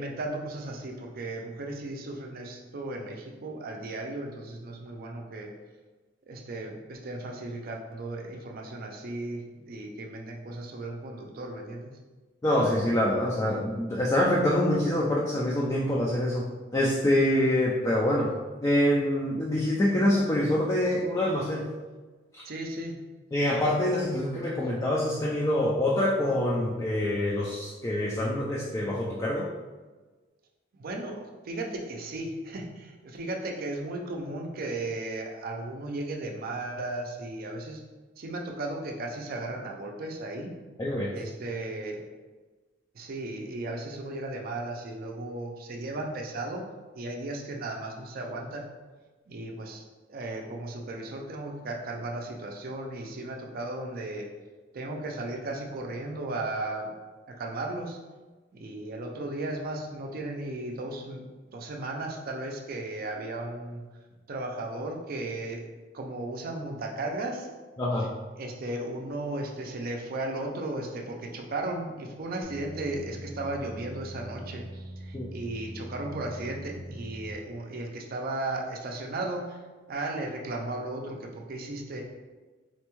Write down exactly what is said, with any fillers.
inventando cosas así, porque mujeres sí sufren esto en México al diario, entonces no es muy bueno que este, estén falsificando información así y que inventen cosas sobre un conductor, ¿me entiendes? No, sí, sí, la verdad, o sea, están afectando muchísimas partes al mismo tiempo al hacer eso. Este, pero bueno, em, dijiste que eras supervisor de un almacén. Sí, sí. Y aparte de la situación que me comentabas, ¿has tenido otra con eh, los que están este, bajo tu cargo? Bueno, fíjate que sí. Fíjate que es muy común que alguno llegue de malas y a veces sí me ha tocado que casi se agarran a golpes ahí. Ay, güey. Este, sí, y a veces uno llega de malas y luego se llevan pesado y hay días que nada más no se aguantan. Y pues eh, como supervisor tengo que ca- calmar la situación y sí me ha tocado donde tengo que salir casi corriendo a, a calmarlos. Y el otro día, es más, no tiene ni dos, dos semanas tal vez que había un trabajador que como usan montacargas, Ajá. este, uno, este, se le fue al otro, este, porque chocaron y fue un accidente, es que estaba lloviendo esa noche y chocaron por accidente y, eh, u- y el que estaba estacionado, ah, le reclamó al otro que por qué hiciste.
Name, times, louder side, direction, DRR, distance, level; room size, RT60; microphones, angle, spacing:
voice 1, 0.0-5.5 6.3-11.9 22.4-23.0 30.8-37.8 38.2-40.5 41.1-42.0 42.9-46.6 46.9-48.6 49.3-54.3 54.7-56.9 57.3-58.0 58.5-61.3 61.5-63.8 64.3-65.7 65.9-67.5 68.0-68.1 68.4-79.6 79.9-82.0, right 2 dB, 50° right, 1 dB, 0.5 m, -35 dB
voice 2, 12.4-18.3 18.6-21.7 22.3-22.4 23.3-29.5 40.8-41.1 67.8-68.1 75.1-75.3, left 1 dB, 20° left, -4 dB, 0.3 m, -25 dB
sound 1, 72.4-77.3, right 1 dB, 50° left, 0.8 m, -42 dB
4.2 x 2.2 x 3.0 m, 1.3 s
head